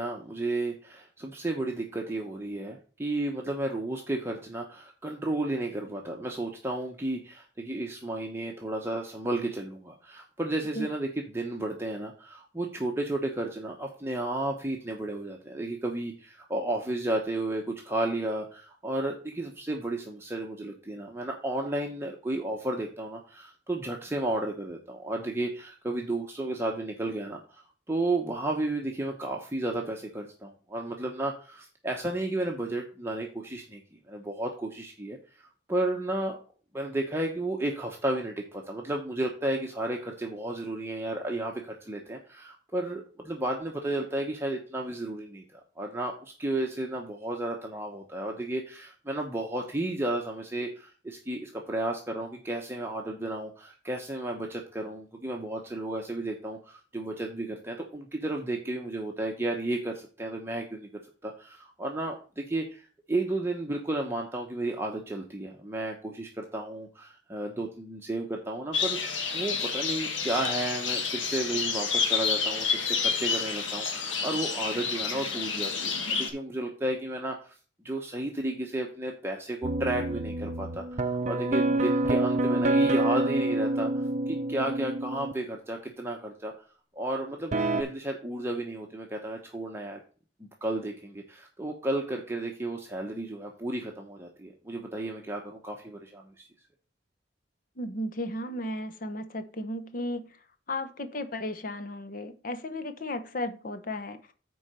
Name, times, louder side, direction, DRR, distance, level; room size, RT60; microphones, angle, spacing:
voice 1, 0.0-33.8 34.1-35.2 35.7-36.4 36.7-60.9 61.2-62.8 63.1-77.5 77.8-86.5 87.0-90.0 90.4-96.4, right 1 dB, 15° right, 1 dB, 0.9 m, -33 dB
sound 1, 68.7-76.3, left 5 dB, 90° left, 1.6 m, -29 dB
sound 2, 79.6-85.3 87.5-87.8, right 2 dB, 40° right, 0.6 m, -27 dB
voice 2, 97.8-100.3 100.7-104.2, left 1 dB, 45° left, 10 dB, 0.8 m, -34 dB
7.0 x 4.7 x 6.6 m, 0.39 s
head